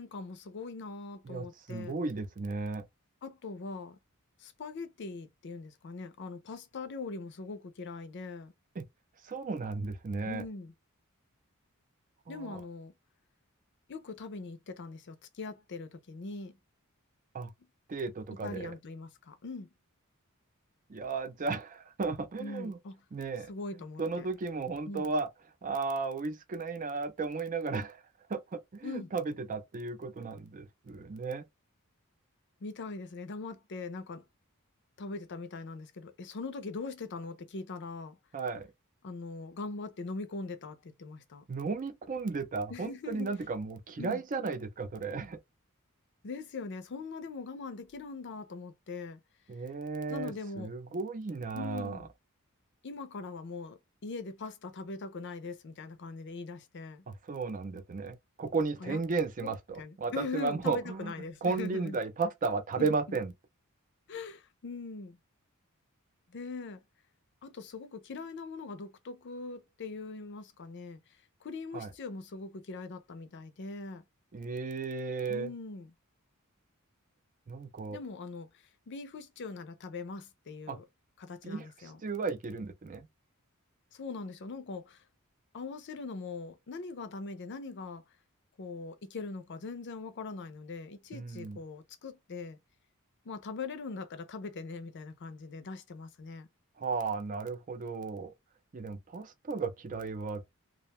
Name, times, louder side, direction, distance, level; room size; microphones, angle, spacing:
voice 1, 0.0-2.0 3.2-4.0 4.4-8.5 10.3-10.7 12.3-12.9 13.9-16.6 18.4-19.7 22.4-23.0 23.5-24.3 24.9-25.1 28.8-29.1 32.6-34.2 35.0-38.2 39.0-41.5 42.7-43.3 44.0-44.2 46.2-49.2 50.1-50.7 51.5-52.1 52.8-57.0 58.8-59.0 59.4-62.0 62.8-62.9 64.1-65.2 66.3-66.8 67.4-71.0 71.4-74.0 75.3-75.9 77.9-78.5 78.9-80.8 81.2-82.0 83.9-85.0 85.5-88.0 88.6-92.6 93.2-96.5, left 3 dB, 55° left, 0.5 m, -41 dB
voice 2, 1.2-2.9 8.8-8.9 9.2-10.4 12.3-12.6 17.3-17.5 17.9-18.8 20.9-22.8 23.1-25.3 25.6-28.0 28.3-31.4 38.3-38.7 41.5-45.4 49.5-52.1 57.1-61.1 61.4-63.3 71.7-71.9 74.3-75.5 77.5-78.0 80.7-80.8 81.4-83.1 91.1-91.6 96.8-98.3 98.7-100.5, right 4 dB, 35° right, 0.4 m, -35 dB
2.4 x 2.2 x 2.9 m
head